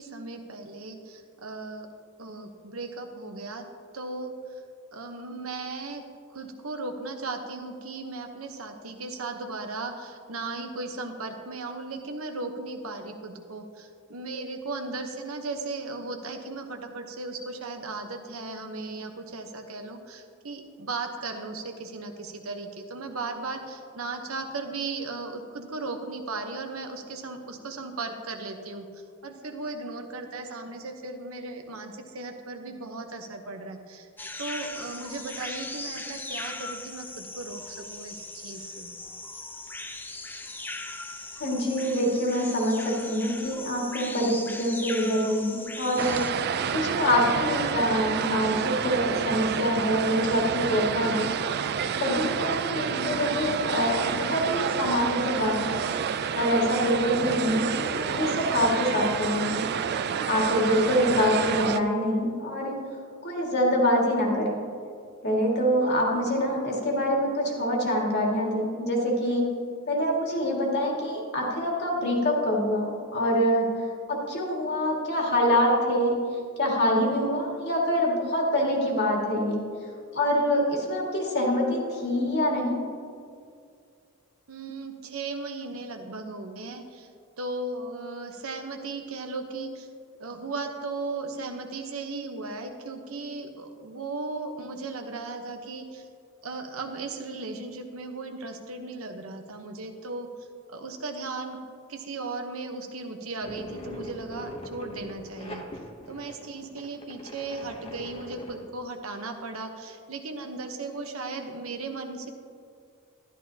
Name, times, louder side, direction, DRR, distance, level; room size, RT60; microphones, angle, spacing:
voice 1, 0.0-1.9 2.2-3.7 3.9-4.3 4.9-6.0 6.3-34.1 34.4-38.9 65.8-66.1 84.5-87.1 87.4-89.9 90.2-96.1 96.4-100.3 100.7-101.6 101.9-105.6 106.1-112.3, right 3 dB, 80° right, 5 dB, 1.0 m, -36 dB
sound 1, 34.2-46.3, left 2 dB, 10° left, 0.5 m, -39 dB
voice 2, 41.4-46.2 46.7-51.3 52.0-55.8 56.3-59.6 60.3-62.8 63.2-64.6 65.2-69.5 69.9-73.7 74.1-76.2 76.6-79.6 80.1-82.8, equal, 55° left, -2 dB, 2.0 m, -25 dB
sound 2, 46.0-61.8, right 7 dB, 50° right, 0.4 m, -29 dB
sound 3, 103.4-108.6, left 1 dB, 30° left, 0.9 m, -41 dB
12.5 x 11.0 x 2.8 m, 2.3 s
head